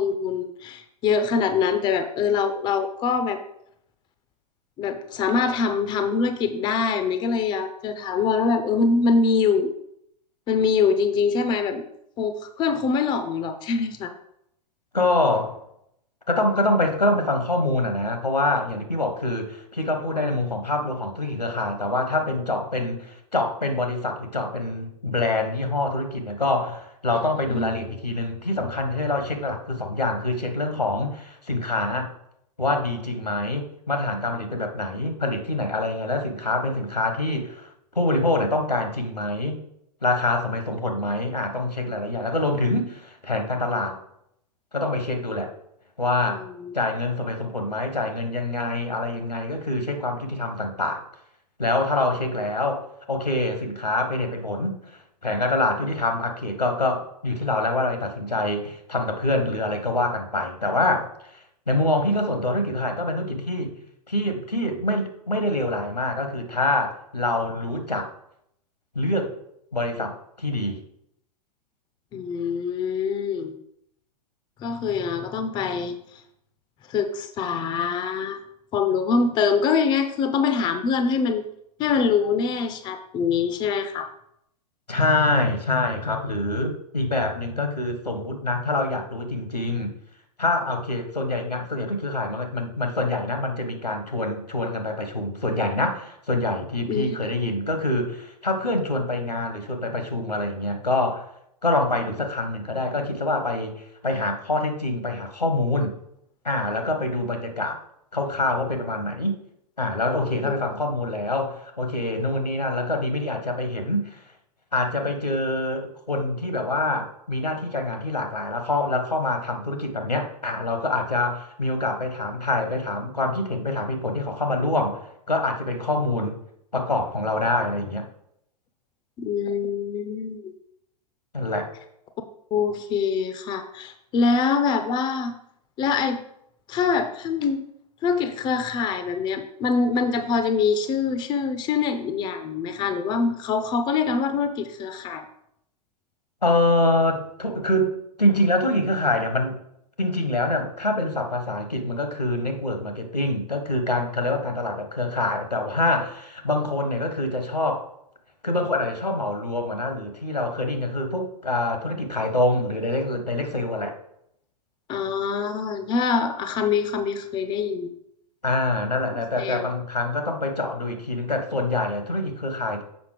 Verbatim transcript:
ลงทุนเยอะขนาดนั้น แต่แบบ เออ เรา เราก็แบบ แบบสามารถทำ ทำธุรกิจได้ มันก็เลยอยากจะถามพี่บอลว่าแบบ เออ มัน มันมีอยู่ มันมีอยู่จริง ๆ ใช่ไหม? แบบคง เพื่อนคงไม่หลอกหนูหรอก ใช่ไหมคะ? ก็ ก็ต้อง ก็ต้องไป ก็ต้องไปฟังข้อมูลอะนะ เพราะว่าอย่างที่พี่บอก คือพี่ก็พูดได้ในมุมของภาพรวมของธุรกิจเครือข่าย แต่ว่าถ้าเป็นเจาะเป็น เจาะเป็นบริษัท หรือเจาะเป็นแบรนด์ยี่ห้อธุรกิจเนี่ย ก็เราต้องไปดูรายละเอียดอีกทีหนึ่ง ที่สำคัญที่เราเช็กหลัก ๆ คือ สอง อย่าง คือเช็กเรื่องของสินค้าว่าดีจริงไหม มาตรฐานการผลิตเป็นแบบไหน ผลิตที่ไหนอะไรยังไง และสินค้าเป็นสินค้าที่ผู้บริโภคเนี่ยต้องการจริงไหม ราคาสมเหตุสมผลไหม อา ต้องเช็กหลาย ๆ อย่าง แล้วก็รวมถึงแผนการตลาด ก็ต้องไปเช็กดูแหละว่า อืจ่ายเงินสมเหตุสมผลไหม จ่ายเงินยังไง อะไรยังไง ก็คือเช็กความยุติธรรมต่าง ๆ แล้วถ้าเราเช็กแล้ว โอเค สินค้าเป็นเหตุเป็นผล แผนการตลาดยุติธรรม โอเค ก็ ก็อยู่ที่เราแล้วว่าเราจะตัดสินใจทำกับเพื่อนหรืออะไรก็ว่ากันไป แต่ว่าในมุมมองพี่ก็ส่วนตัวธุรกิจเครือข่ายก็เป็นธุรกิจที่ ที่ ที่ไม่ ไม่ได้เลวร้ายมาก ก็คือถ้าเรารู้จักเลือกบริษัทที่ดี อืม ก็คืออย่างน้อยก็ต้องไปศึกษาความรู้เพิ่มเติม ก็ง่าย ๆ คือต้องไปถามเพื่อนให้มัน ให้มันรู้แน่ชัด อย่างงี้ใช่ไหมคะ? ใช่ ใช่ครับ หรืออีกแบบหนึ่ง ก็คือสมมุตินะ ถ้าเราอยากรู้จริง ๆ ถ้า โอเค ส่วนใหญ่งาน ส่วนใหญ่ธุรกิจเครือข่ายมันก็ มัน มันส่วนใหญ่นะ มันจะมีการชวน ชวนกันไปประชุม ส่วนใหญ่นะ ส่วนใหญ่ที่อืพี่เคยได้ม ยิน ก็คือถ้าเพื่อนชวนไปงาน หรือชวนไปประชุม อะไรอย่างเงี้ย ก็ ก็ลองไปดูสักครั้งหนึ่งก็ได้ ก็คิดเสียว่าไป ไปหาข้อเท็จจริง ไปหาข้อมูล อา แล้วก็ไปดูบรรยากาศคร่าว ๆ ว่าเป็นประมาณไหน อา แล้วโอเค ถ้าไปฟังข้อมูลแล้ว โอเค นู่นนี่นั่น แล้วก็ดีไม่ดีอาจจะไปเห็น อาจจะไปเจอคนที่แบบว่ามีหน้าที่การงานที่หลากหลาย แล้วเข้า แล้วเข้ามาทำธุรกิจแบบเนี้ย อา เราก็อาจจะมีโอกาสไปถามไถ่ ไปถามความคิดเห็น ไปถามเหตุผลที่เขาเข้ามาร่วม ก็อาจจะเป็นข้อมูลประกอบของเราได้ อะไรอย่างเงี้ย อืม นั่นแหละ โอเคค่ะ แล้วแบบว่า แล้วไอ้ ถ้าแบบ ถ้ามีธุรกิจเครือข่ายแบบเนี้ย มัน มันจะพอจะมีชื่อ ชื่อ ชื่อเรียกอีกอย่างไหมคะ? หรือว่าเขา เขาก็เรียกกันว่าธุรกิจเครือข่าย เอ่อ ทุ คือจริง ๆ แล้วธุรกิจเครือข่ายเนี่ยมัน จริง ๆ แล้วเนี่ย ถ้าเป็นศัพท์ภาษาอังกฤษมันก็คือ Network Marketing ก็คือการ เขาเรียกว่าการตลาดแบบเครือข่าย แต่ว่าบางคนเนี่ยก็คือจะชอบ คือบางคนอาจจะชอบเหมารวมอะนะ หรือที่เราเคยได้ยินก็คือพวก อ่า ธุรกิจขายตรง หรือ Direct คือ Direct Sale อะแหละ อ๋อ ถ้า อา คำนี้ คำนี้เคยได้ยิน อา นั่นแหละ แต่ แต่ แต่บางครั้งก็ต้องไปเจาะดูอีกทีหนึ่ง แต่ส่วนใหญ่อะธุรกิจเครือข่าย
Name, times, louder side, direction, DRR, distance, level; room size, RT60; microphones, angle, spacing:
voice 1, 0.0-3.4 4.8-9.7 10.5-11.8 12.2-14.1 27.5-27.8 46.4-46.7 72.1-73.6 74.6-75.9 76.9-78.4 78.7-81.5 81.8-84.1 96.9-97.2 110.4-110.5 129.2-130.5 132.5-135.4 135.8-136.2 136.7-137.6 138.0-145.2 164.9-167.9 169.4-169.7, left 5 dB, 20° left, 9 dB, 0.6 m, -24 dB
voice 2, 14.9-15.6 16.3-32.1 32.6-37.7 37.9-39.6 40.0-44.0 44.7-45.5 46.0-46.4 46.7-51.0 51.6-54.8 55.2-63.7 64.1-68.1 68.9-69.3 69.7-70.8 84.9-89.9 90.4-101.3 101.6-105.9 106.4-107.8 108.1-109.4 109.8-114.2 114.7-126.3 126.7-128.1 131.3-131.7 146.4-149.6 150.0-157.9 158.4-163.9 168.4-172.8, left 2 dB, 85° left, 6 dB, 1.4 m, -25 dB
7.0 x 5.3 x 5.0 m, 0.75 s
figure-of-eight pair, 100°, 20 cm